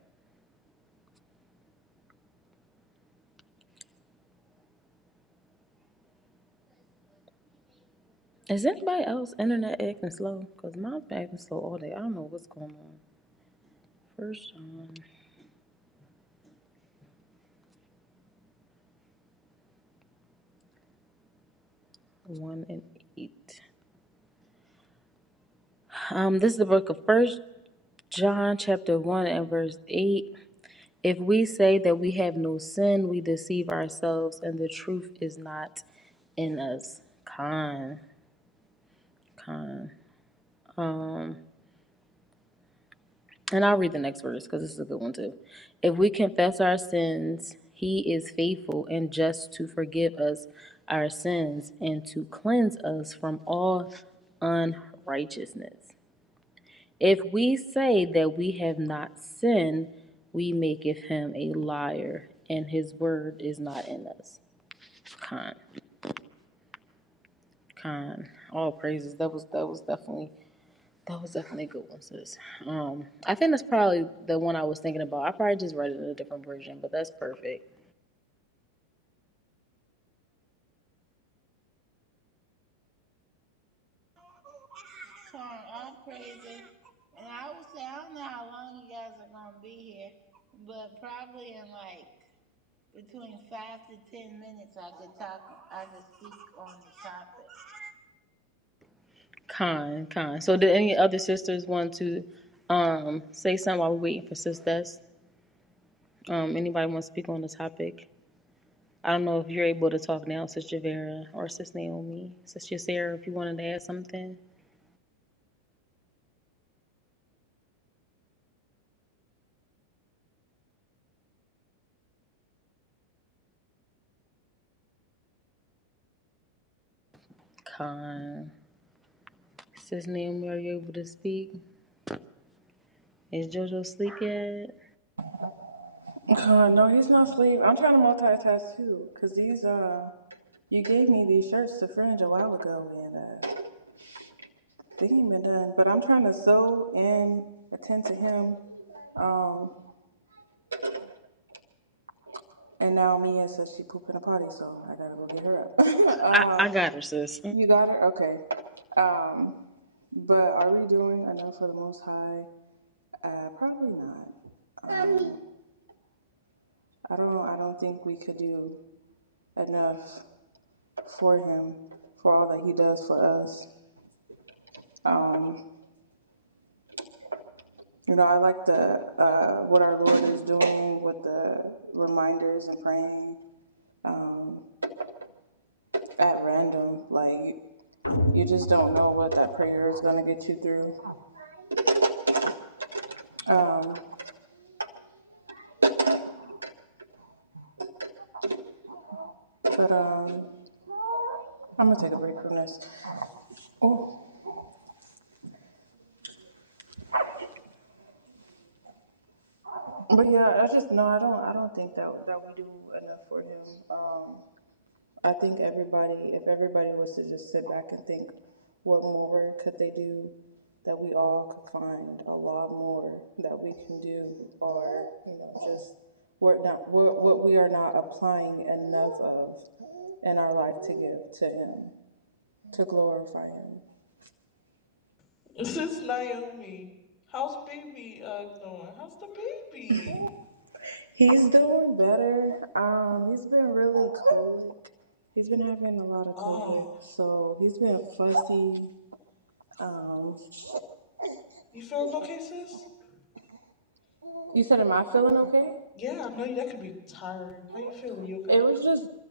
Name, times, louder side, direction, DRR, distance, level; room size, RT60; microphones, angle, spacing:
voice 1, 8.5-12.9 14.2-15.0 22.3-22.8 23.2-23.6 25.9-27.4 28.1-30.2 31.0-35.7 36.4-36.8 37.3-38.0 39.4-39.9 40.8-41.4 43.5-47.4 47.8-54.0 54.4-55.7 57.0-59.1 59.4-59.9 60.3-64.1 65.1-65.5 66.0-66.1 67.8-70.3 71.1-77.6 99.5-102.2 102.7-104.9 106.3-107.9 109.0-114.4 127.7-128.5 129.9-131.6 132.1-132.2 133.3-134.7 156.3-157.5, equal, 5° right, 10 dB, 0.7 m, -28 dB
voice 2, 84.2-92.3 92.9-97.9, right 5 dB, 25° right, 4 dB, 1.9 m, -45 dB
voice 3, 135.2-140.1 140.7-143.7 144.0-144.3 144.9-147.4 147.8-149.7 150.7-151.1 152.3-152.4 152.8-156.6 157.5-158.6 158.9-159.5 160.1-162.5 163.2-164.3 164.8-165.4 167.1-168.8 169.6-170.2 171.0-171.8 172.2-173.7 174.7-175.6 177.0-177.4 178.1-183.4 184.0-185.1 185.9-187.6 188.3-194.3 194.8-194.9 195.5-196.7 197.5-199.3 199.6-200.6 200.9-204.6 205.4-205.5 206.2-206.3 207.1-207.5 209.6-214.4 215.2-218.3 218.8-220.3 220.8-221.5 221.7-225.9 226.4-231.9 232.6-233.8 238.4-238.5 239.9-240.3 240.7-244.7 245.4-248.9 249.8-250.8 251.2-251.4 252.0-252.3 254.2-255.7 257.7-257.9 258.5-259.1, right 3 dB, 80° right, 7 dB, 0.6 m, -25 dB
sound 1, 188.0-190.2, equal, 85° left, 0.8 m, -29 dB
voice 4, 235.5-236.9 237.3-240.2 246.4-247.0 251.7-252.8 256.0-258.6, left 6 dB, 25° left, 2 dB, 4.4 m, -35 dB
24.0 x 13.5 x 8.1 m, 1.0 s
figure-of-eight pair, 90°, 0 cm